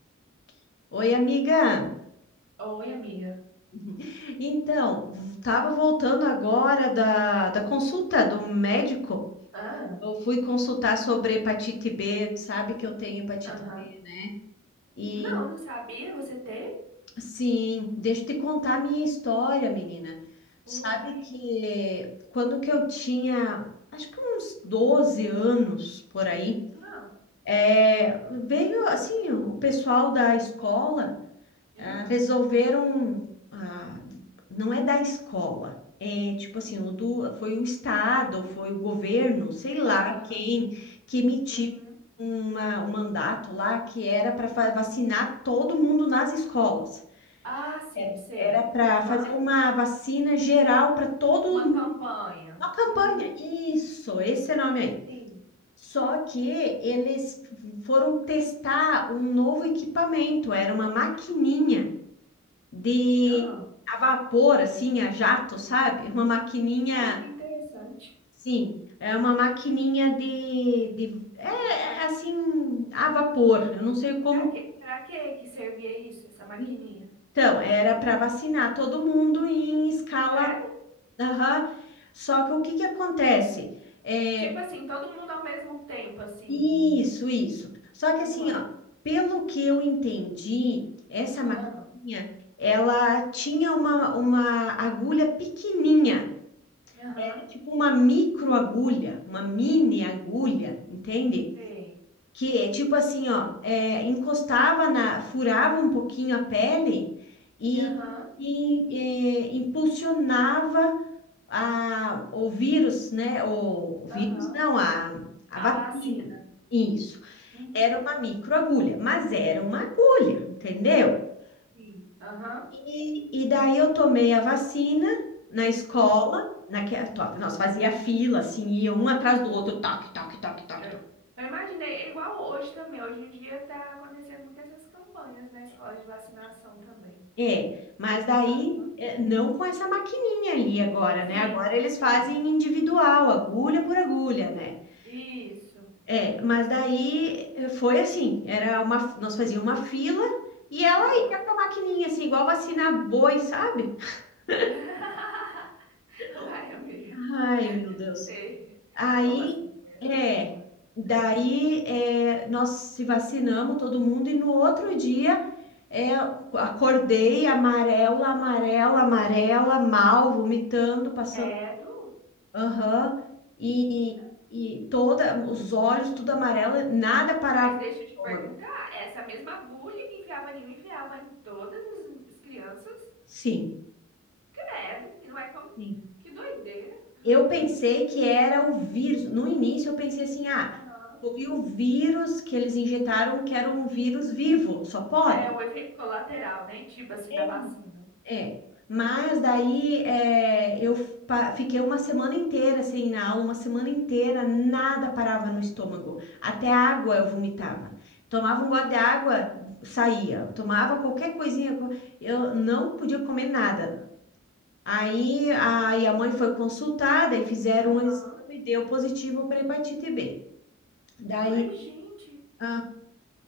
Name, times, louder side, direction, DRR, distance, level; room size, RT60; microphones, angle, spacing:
voice 1, 0.9-1.9 3.7-9.2 10.0-13.4 14.1-14.3 15.0-15.4 17.3-20.1 20.7-22.1 22.3-23.7 23.9-26.6 27.5-31.1 31.8-33.2 33.5-34.0 34.5-35.7 36.0-41.7 42.2-46.9 48.0-48.1 48.4-51.9 52.8-54.9 55.9-57.2 57.6-61.9 62.7-63.4 63.9-67.2 68.4-68.7 69.0-74.5 76.6-76.7 77.4-80.5 81.2-81.7 82.2-83.7 84.0-84.5 86.5-87.6 88.0-88.6 89.1-90.8 91.1-91.6 92.0-92.2 92.6-96.3 97.2-97.3 97.7-101.5 102.3-107.0 107.6-107.9 108.4-110.9 111.5-116.1 116.7-117.4 117.7-121.1 122.9-125.2 125.5-126.4 126.7-130.8 137.4-137.7 138.0-144.7 146.1-150.3 150.7-154.2 154.5-154.7 156.2-156.3 157.1-158.2 159.0-159.5 160.0-160.5 161.0-165.4 165.9-171.5 172.5-173.1 173.6-174.1 174.5-177.7 178.3-178.4 183.3-183.7 185.8-185.9 187.2-190.7 191.3-195.4 197.3-197.7 198.3-198.5 198.9-206.1 206.4-207.9 208.3-212.0 212.2-214.0 214.9-218.1 218.5-220.3 221.2-221.7 222.6-222.8, left 2 dB, 55° left, 3 dB, 0.5 m, -24 dB
voice 2, 2.6-3.4 9.5-10.0 13.4-13.9 15.1-16.7 20.7-21.3 26.7-27.1 31.7-32.2 39.8-40.4 41.5-42.0 47.4-48.6 48.9-49.3 51.5-53.3 55.0-55.4 63.2-63.6 66.9-68.1 71.4-71.7 74.3-74.5 74.8-77.1 80.3-80.7 84.4-87.1 88.2-88.6 91.4-91.9 96.9-97.4 101.5-102.0 107.7-108.3 114.1-114.6 115.5-116.5 117.5-117.9 121.7-122.7 126.0-126.3 130.8-131.0 131.4-137.2 138.4-138.9 141.3-142.4 145.0-145.9 150.9-151.3 154.6-155.7 156.1-157.2 157.6-157.9 158.2-159.5 159.8-160.6 171.3-172.1 173.8-174.3 177.5-183.0 184.5-185.7 186.2-187.4 190.7-191.2 193.9-194.0 194.3-194.4 195.3-198.1 208.7-209.0 213.5-214.0 217.8-218.4 221.4-222.4, right 1 dB, 85° right, -4 dB, 1.1 m, -38 dB
2.6 x 2.2 x 3.1 m, 0.72 s
head